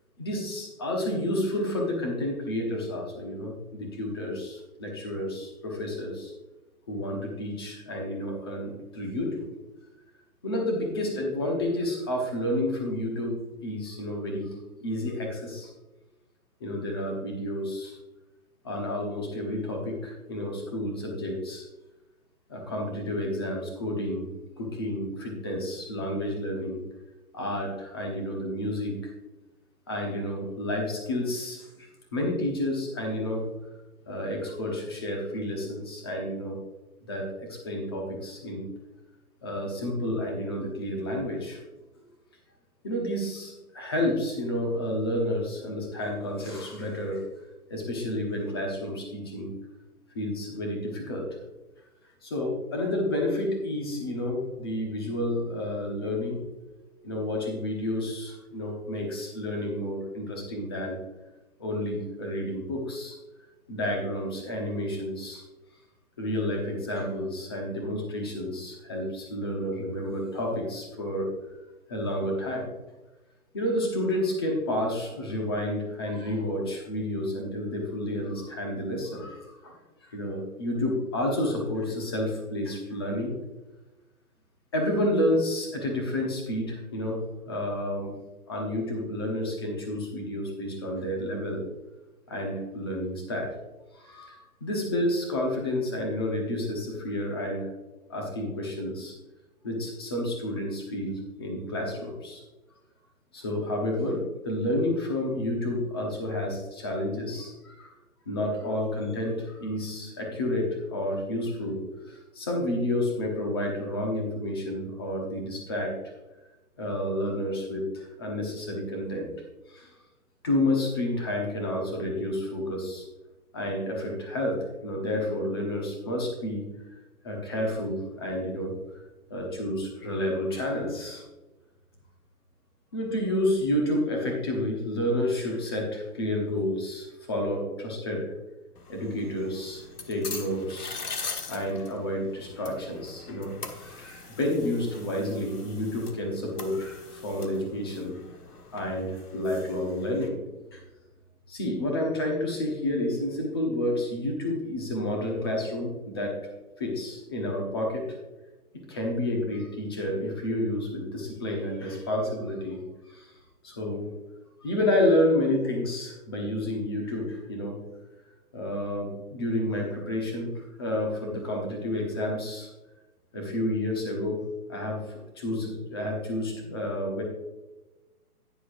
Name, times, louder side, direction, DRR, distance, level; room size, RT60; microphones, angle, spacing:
voice 1, 0.2-6.3 6.9-9.4 10.4-15.7 16.6-18.0 18.6-21.6 22.5-24.3 24.6-26.8 27.3-29.1 29.9-33.4 34.1-36.6 37.0-38.7 39.4-41.6 42.8-47.2 47.7-49.5 50.1-51.3 52.2-56.4 57.0-61.0 61.6-63.2 63.7-65.4 66.2-71.3 71.9-72.7 73.5-79.7 80.0-83.3 84.7-87.2 87.5-88.1 88.5-91.6 92.3-93.5 93.9-97.7 98.1-99.1 99.6-102.4 103.3-107.9 108.3-111.8 112.1-115.9 116.8-119.3 119.7-119.9 120.4-123.1 123.5-126.6 127.2-128.7 129.3-131.2 132.9-138.3 138.9-141.0 141.5-148.2 148.7-150.4 150.7-150.8 151.5-156.4 156.8-158.1 158.9-163.3 163.6-164.1 164.6-167.8 168.5-172.7 173.3-174.4 174.7-177.2, left 1 dB, 15° left, 0 dB, 1.0 m, -30 dB
sound 1, 138.7-150.3, left 4 dB, 75° left, 1.6 m, -42 dB
11.0 x 10.0 x 2.6 m, 1.1 s
hypercardioid pair, 175°, 46 cm